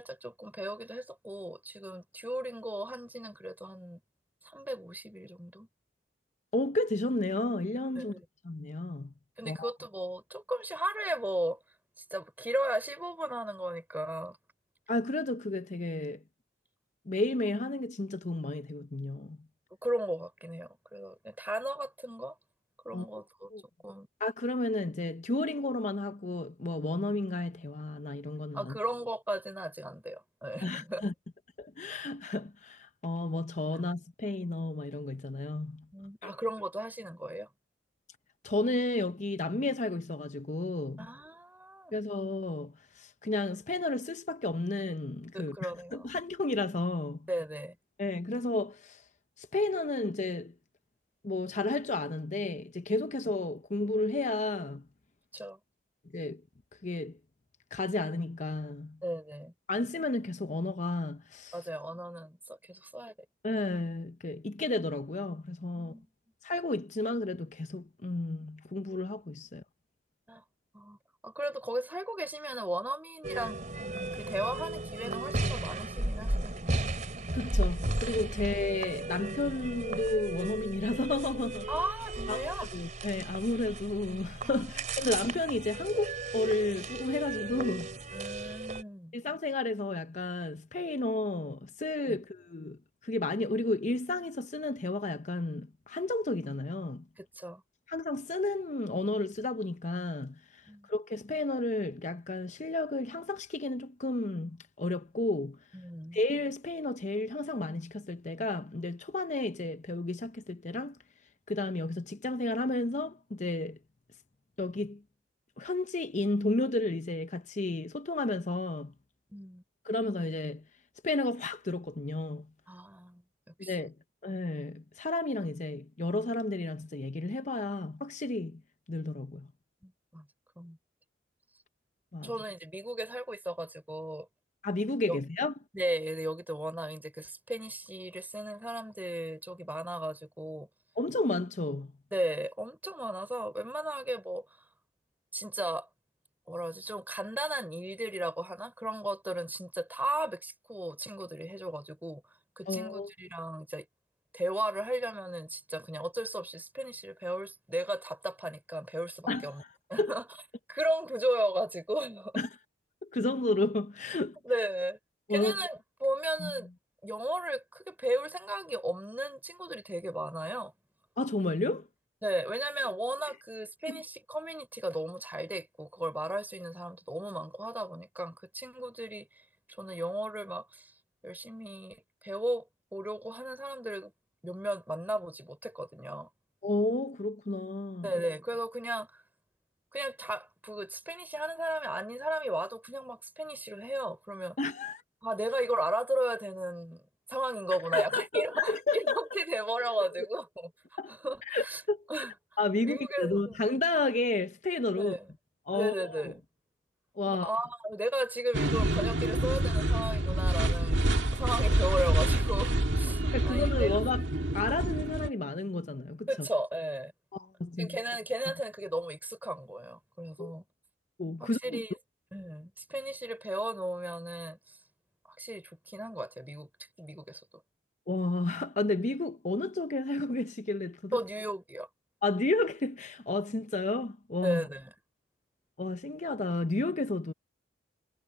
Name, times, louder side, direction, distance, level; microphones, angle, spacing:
voice 1, 0.0-4.0 4.4-5.7 8.0-8.2 9.4-11.6 12.1-14.4 19.8-22.3 22.8-23.5 23.8-24.1 28.5-31.0 35.9-37.5 41.0-42.0 45.3-46.1 47.3-47.8 55.3-55.6 59.0-59.5 61.5-63.1 65.7-66.1 70.3-70.4 70.7-71.0 71.2-73.6 74.1-76.8 81.7-82.7 84.4-84.9 88.1-89.2 92.1-92.2 97.2-97.6 100.7-100.9 105.7-106.2 119.3-119.6 122.7-123.2 123.6-123.9 129.8-130.3 130.6-130.8 132.2-134.3 135.1-135.2 135.7-140.7 142.1-144.5 145.3-145.9 146.5-152.2 152.6-153.8 154.3-159.6 159.9-160.2 160.7-162.3 164.4-165.0 165.3-166.7 167.0-170.7 172.2-179.3 179.8-180.9 181.2-182.6 182.9-184.1 184.4-186.3 188.0-189.2 189.9-194.6 195.2-197.0 197.3-200.7 201.2-201.8 202.1-202.3 202.8-203.6 205.0-205.3 205.7-206.4 207.3-214.0 216.3-217.1 217.8-220.6 221.4-222.0 222.3-224.8 225.4-226.7 227.0-227.4 231.1-231.9 234.4-234.9, right 1 dB, 10° right, 4.4 m, -35 dB
voice 2, 6.5-9.1 9.4-9.7 14.9-16.2 17.1-19.4 22.9-23.1 23.5-23.6 24.2-28.8 30.6-31.1 31.6-35.9 36.2-36.4 38.4-41.1 41.9-47.3 48.0-49.0 49.4-50.5 51.2-54.8 56.1-56.4 56.8-57.2 57.7-59.0 59.7-61.6 63.4-66.0 66.4-69.6 77.3-81.7 82.3-88.0 89.1-97.0 97.9-105.6 106.1-111.0 111.5-113.8 114.6-115.0 115.6-118.9 119.8-120.6 121.0-122.5 123.6-123.9 124.2-128.6 128.9-129.5 132.1-132.3 134.6-135.5 141.0-141.9 152.7-153.1 159.3-160.1 162.4-162.5 163.0-164.4 165.3-165.6 166.4-166.5 171.2-171.9 173.9-174.0 186.6-188.1 194.6-195.0 197.9-199.2 201.0-201.1 201.5-202.0 202.6-205.2 205.7-206.3 207.2-207.5 213.3-214.2 214.5-216.5 217.3-218.0 220.4-220.5 221.2-221.8 228.1-231.2 232.2-234.7 235.8-237.3, left 2 dB, 40° left, 0.7 m, -32 dB
The Eastern Side Of Things, 73.2-88.8, right 2 dB, 40° right, 3.8 m, -35 dB
sound 1, 208.5-215.3, right 1 dB, 80° right, 2.0 m, -27 dB
head